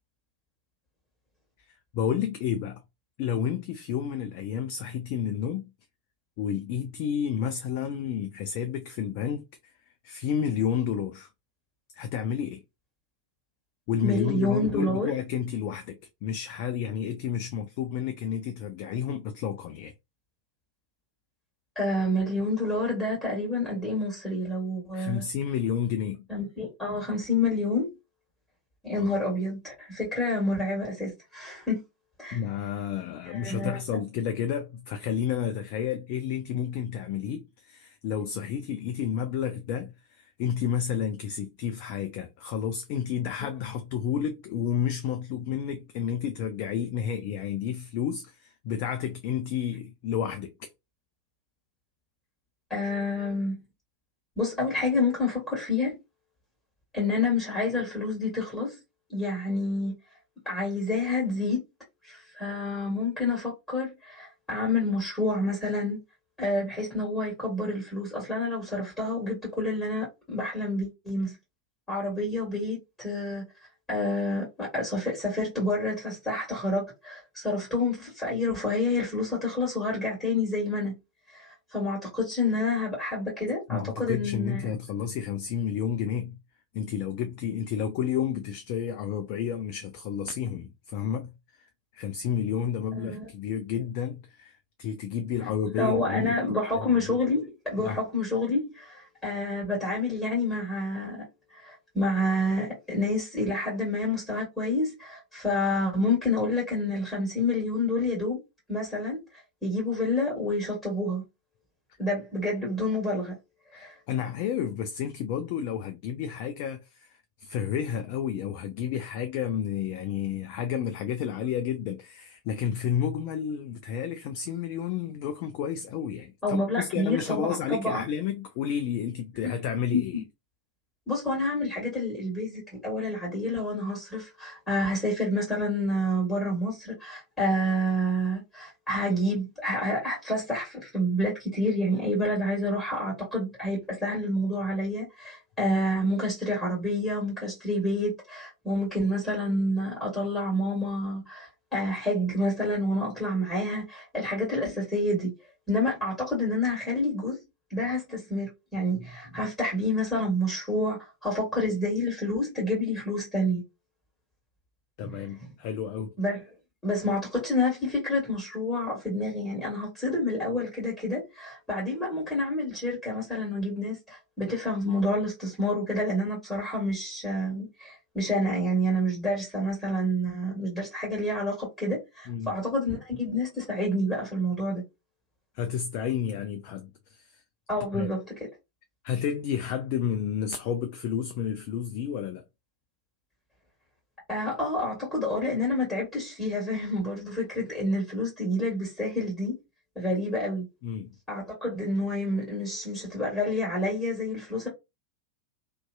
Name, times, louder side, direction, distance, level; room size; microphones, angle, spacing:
voice 1, 1.7-2.8 3.2-5.7 6.4-9.7 10.0-11.3 11.9-12.6 13.9-19.9 24.9-26.3 29.0-29.1 32.3-50.7 83.7-86.4 86.7-91.3 91.6-96.3 96.7-97.2 97.8-98.0 113.7-130.2 165.0-166.1 182.3-182.6 185.5-187.4 187.9-188.1 189.0-192.4 200.8-201.1, left 8 dB, 45° left, 0.3 m, -31 dB
voice 2, 14.0-15.1 21.7-25.2 26.3-27.9 28.8-31.8 32.2-32.4 33.4-34.0 52.7-53.6 54.4-55.9 56.9-58.8 59.1-59.9 60.4-61.6 62.0-66.0 66.4-71.4 71.9-73.4 73.9-80.9 81.3-84.7 92.9-93.3 95.8-101.3 101.5-108.4 108.7-109.2 109.6-111.2 112.0-113.4 113.7-113.9 126.4-128.0 129.4-130.2 131.1-155.3 155.7-157.4 157.7-163.6 165.0-165.2 166.2-166.4 166.8-184.8 187.7-188.2 194.3-199.5 199.9-200.7 201.3-204.7, left 2 dB, 10° left, 1.4 m, -28 dB
2.6 x 2.2 x 2.3 m
figure-of-eight pair, 90°, 0 cm